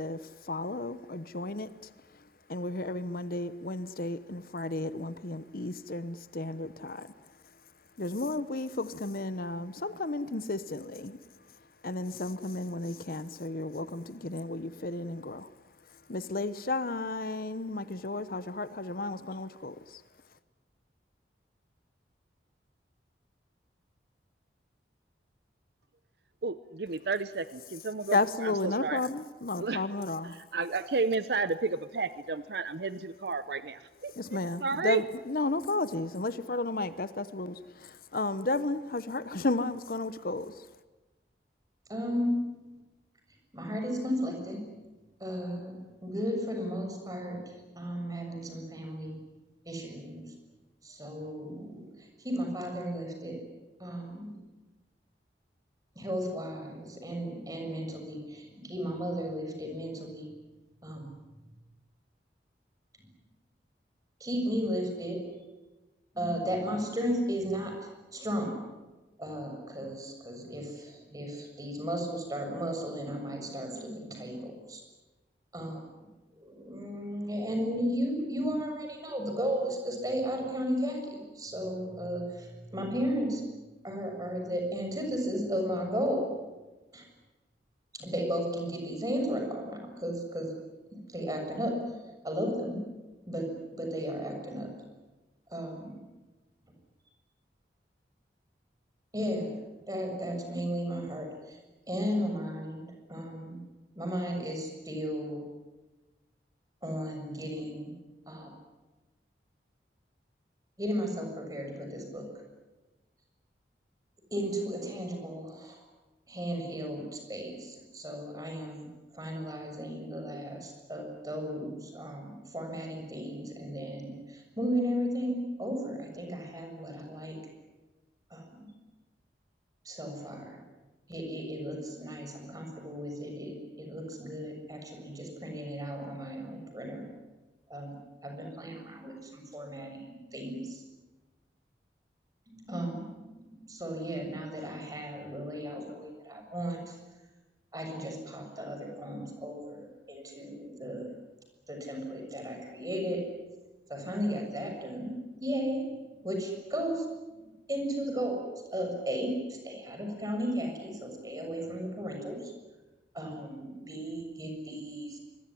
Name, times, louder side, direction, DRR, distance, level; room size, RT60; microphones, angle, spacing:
voice 1, 0.0-7.1 8.0-11.2 11.8-15.5 15.9-20.0 28.1-30.4 34.1-40.7, left 2 dB, 55° left, 14 dB, 1.0 m, -33 dB
voice 2, 26.4-29.0 29.6-29.8 30.5-35.0, right 4 dB, 70° right, 14 dB, 0.8 m, -32 dB
voice 3, 41.9-42.4 43.5-44.6 45.2-49.1 49.7-50.3 50.8-53.4 53.8-54.3 56.0-60.3 60.8-61.1 64.2-65.2 66.1-68.5 69.2-74.8 75.5-75.8 76.3-83.4 83.8-86.2 86.9-87.1 87.9-90.5 90.9-91.8 92.2-92.8 93.3-94.7 95.5-96.0 99.1-99.6 99.9-101.6 101.9-103.6 104.0-105.4 106.8-107.9 108.3-108.5 110.8-112.3 114.3-115.8 116.3-118.9 119.1-127.4 128.3-128.7 129.9-130.6 131.1-137.1 137.7-138.0 138.2-140.8 142.5-147.0 147.7-151.1 151.7-153.2 153.9-155.8 156.2-157.1 157.7-158.4 158.7-162.5 163.1-165.2, equal, 20° right, 3 dB, 6.9 m, -35 dB
25.0 x 22.5 x 10.0 m, 1.1 s
head